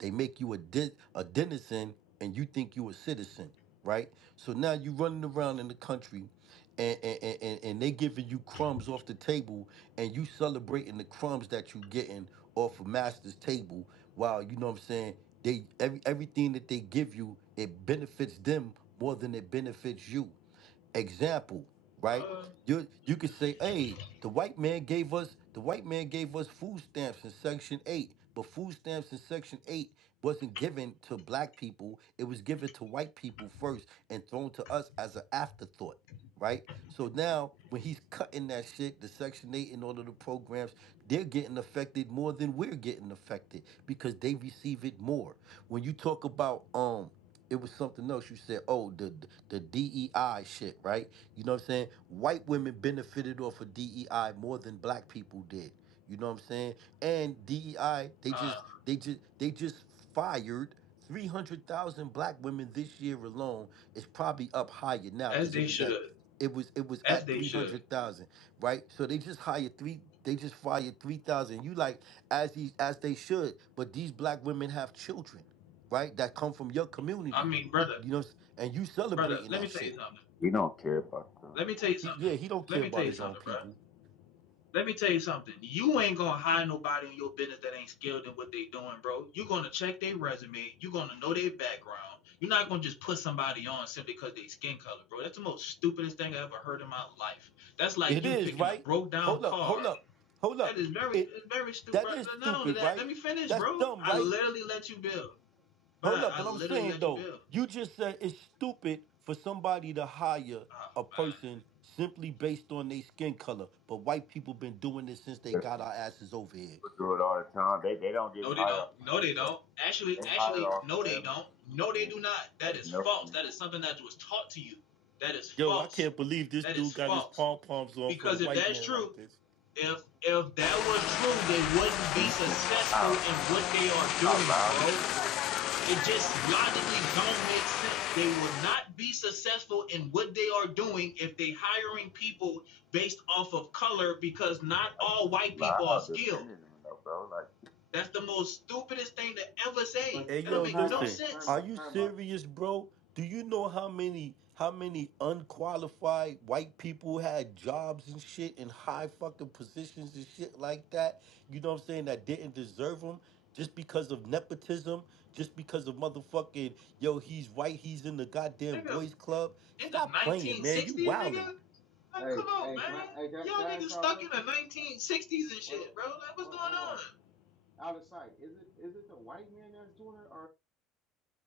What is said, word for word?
They make you a, de a denizen and you think you a citizen, right? So now you running around in the country and, and, and, and they giving you crumbs off the table and you celebrating the crumbs that you getting off of master's table while, you know what I'm saying, they every, everything that they give you, it benefits them more than it benefits you. Example, right? You you could say, hey, the white man gave us the white man gave us food stamps in Section eight, but food stamps in Section eight wasn't given to black people. It was given to white people first and thrown to us as an afterthought, right? So now when he's cutting that shit, the Section eight and all of the programs, they're getting affected more than we're getting affected because they receive it more. When you talk about um it was something else you said, oh, the the D E I shit, right? You know what I'm saying? White women benefited off of D E I more than black people did. You know what I'm saying? And D E I, they just they just they just fired three hundred thousand black women this year alone. It's probably up higher now. As they should. It was it was at three hundred thousand, right? So they just hired three. They just fired three thousand. You like as these as they should, but these black women have children, right? That come from your community. I mean, brother, you know, and you celebrating brother, let me tell you something. He don't care about that. Let me tell you something. He, yeah, he don't care about his own people. Bro. Let me tell you something. You ain't gonna hire nobody in your business that ain't skilled in what they doing, bro. You're gonna check their resume. You're gonna know their background. You're not gonna just put somebody on simply because they skin color, bro. That's the most stupidest thing I ever heard in my life. That's like it you is, picking right? a broke down hold up, car. Hold up, hold up. That is very, it, it's very stupid. That is stupid, no, that, right? Let me finish, That's bro. Dumb, right? I literally let you build. Hold up, but I'm saying though, you, you just said it's stupid for somebody to hire oh, a person man. simply based on their skin color. But white people been doing this since they got our asses over here. They do it all the time. They they don't get No, they don't. No, they don't. Actually, they actually, no, they don't. No, they do not. That is nope. false. That is something that was taught to you. That is Yo, false. Yo, I can't believe this that dude got false. his pom poms on. Because if that's true, like if if that was true, they wouldn't be successful in what they are doing, bro. It just logically don't make sense. They will not be successful in what they are doing if they hiring people based off of color, because not all white people are skilled. That's the most stupidest thing to ever say. Hey, yo, make no sense. Are you serious, bro? Do you know how many how many unqualified white people had jobs and shit in high fucking positions and shit like that? You know what I'm saying? That didn't deserve them. Just because of nepotism, just because of motherfucking, yo, he's white, he's in the goddamn nigga, boys club. Stop playing, man. You wildin'. Like, hey, come on, hey, man. Hey, Y'all niggas stuck in the nineteen sixties and shit, bro. Like, what's going on? Out of sight. Is it is it the white man that's doing it, or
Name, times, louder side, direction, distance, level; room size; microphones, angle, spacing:
voice 1, 0.0-1.9 2.2-3.5 3.8-12.3 12.6-13.8 14.2-15.1 15.4-20.3 20.6-21.7 22.0-22.2 22.7-28.1 28.4-29.9 30.2-35.9 36.4-36.6 36.9-47.1 47.5-55.7 56.1-56.7 57.0-58.6 58.9-59.8 60.1-60.7 61.1-65.9 66.4-75.4 75.9-77.4 78.0-78.2 78.6-79.9 82.0-83.7 98.1-98.8 99.2-100.0 100.4-100.7 101.1-101.3 101.9-103.0 103.5-104.3 106.0-107.2 107.5-109.0 109.3-110.6 111.0-116.8 125.6-129.3 150.3-151.2 151.5-152.9 153.2-163.2 163.5-165.0 165.3-169.5 169.9-171.5, right 12 dB, 60° right, 0.7 m, -36 dB
voice 2, 22.1-22.5 36.1-36.2 58.3-58.8 65.3-66.1 67.0-67.7 77.3-78.0 79.2-80.2 81.5-82.3 82.7-83.6 84.7-99.9 100.6-101.2 101.5-105.3 106.0-107.4 110.7-111.3 118.4-124.7 125.2-126.0 126.6-127.3 128.1-129.1 129.8-135.0 135.9-146.4 147.9-150.2 150.5-151.3 168.7-169.0 169.8-171.5 172.1-173.1 173.4-177.1, left 8 dB, 80° left, 1.3 m, -34 dB
voice 3, 80.4-81.6 115.5-115.7 117.0-118.8 119.4-119.5 120.2-121.2 122.0-122.1 122.7-123.1 132.2-132.5 132.9-133.2 134.2-135.0 145.6-146.5 146.8-147.5, left 4 dB, 30° left, 1.3 m, -33 dB
sound 1, 130.6-138.8, left 13 dB, 65° left, 0.5 m, -33 dB
voice 4, 150.1-152.1 172.2-174.3 175.7-175.9 176.4-177.0 177.8-180.5, right 1 dB, ahead, 3.3 m, -42 dB
8.6 x 4.4 x 3.7 m
supercardioid pair, 85°, 0 cm